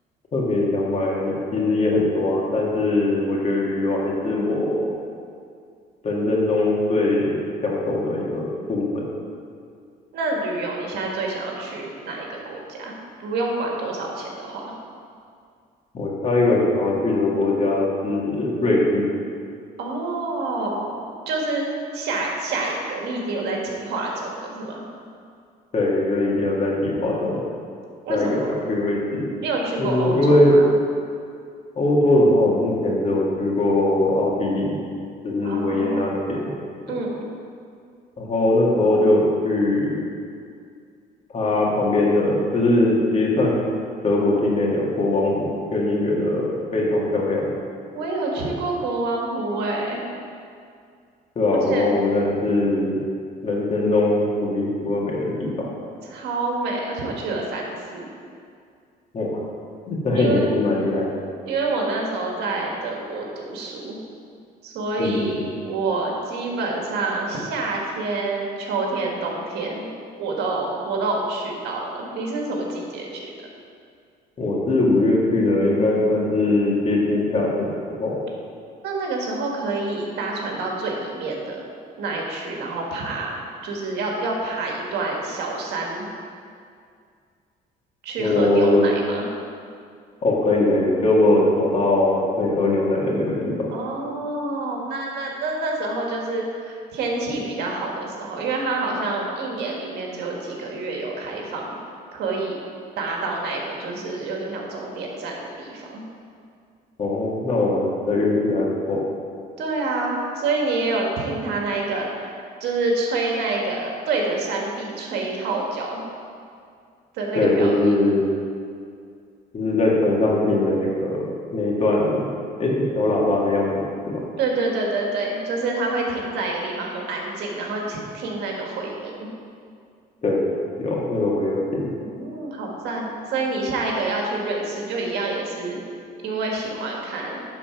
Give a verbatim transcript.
特别想买，其实也很多啊，但是我觉得羽绒还是我人生中最享受的一个部分。那旅游你现在最想要去哪一个国家？不用管多少钱的话。我下一个想要去的国家是瑞士。哦，就是下下一个，你已经有在计划中了，是吗？对，就已经有在计划中，下一个要去瑞士。你有去过欧洲吗？欧洲的话，我目前只有去过奥地利，就是维也纳那边。嗯。然后那时候就有去它旁边的，就是其实算德国境内的国王湖，就已经觉得非常漂亮。我也有去过国王湖诶。对啊，国王湖真的是人生中数一数二美的地方。超美，而且我去了三次。哇，那也是蛮厉害。因为我那时候在德国读书，所以我基本上夏天、秋天、冬天我都我都有去到了。你是什么季节去的？我是五月去的，应该算是接近夏天的时候。那那个时候可以搭船到最里面的那一区，然后爬，就是要要爬一段小山，去喝牛奶吗？哦，可以可以，就我有找到可以喝牛奶的那个地方。哦，那那那那时候就是天气比较好的时候，因为它好像一年里面只有几个月有开放，可以搭到那个就是有点像终点站的地方。哦，那我的运气还不错。对啊，所以你也有听他那一个，就是吹那个对着山壁吹号角的那个表演。就是在船上听的那个那一段，诶，小喇叭的样子是吗？对对对对对，就是它会停在一个地方很安静，然后听那个回音。对，有那个我有听。嗯，好赞！所以你下一个要去瑞士，就一样也是因为喜欢看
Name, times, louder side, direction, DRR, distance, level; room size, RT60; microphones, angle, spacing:
voice 1, 0.3-4.9 6.0-7.4 7.6-9.0 15.9-19.1 25.7-27.4 28.1-29.3 29.8-30.6 31.8-34.8 35.2-36.5 38.2-40.0 41.3-43.5 44.0-45.5 45.7-47.4 51.4-53.0 53.4-55.7 59.1-59.3 59.9-61.1 65.0-65.5 74.4-77.7 78.0-78.2 88.2-88.9 90.2-93.7 107.0-109.0 117.4-118.2 119.5-122.3 122.6-124.2 130.2-130.5 130.8-131.9, left 2 dB, 40° left, -3 dB, 2.1 m, -21 dB
voice 2, 10.1-14.7 19.8-20.9 21.3-21.6 21.9-24.8 28.1-28.5 29.4-30.7 35.4-36.0 36.9-37.3 47.9-50.0 51.6-51.9 56.0-58.1 60.1-60.5 61.5-64.0 64.6-69.9 70.2-73.3 78.8-81.6 82.0-83.4 83.6-86.1 88.0-89.2 93.7-101.7 102.1-102.6 103.0-106.0 109.6-112.3 112.6-116.0 117.1-117.8 124.4-129.3 132.0-135.8 136.2-137.4, right 3 dB, 80° right, -1 dB, 1.8 m, -27 dB
10.5 x 4.3 x 5.9 m, 2.3 s
cardioid pair, 110°, 17 cm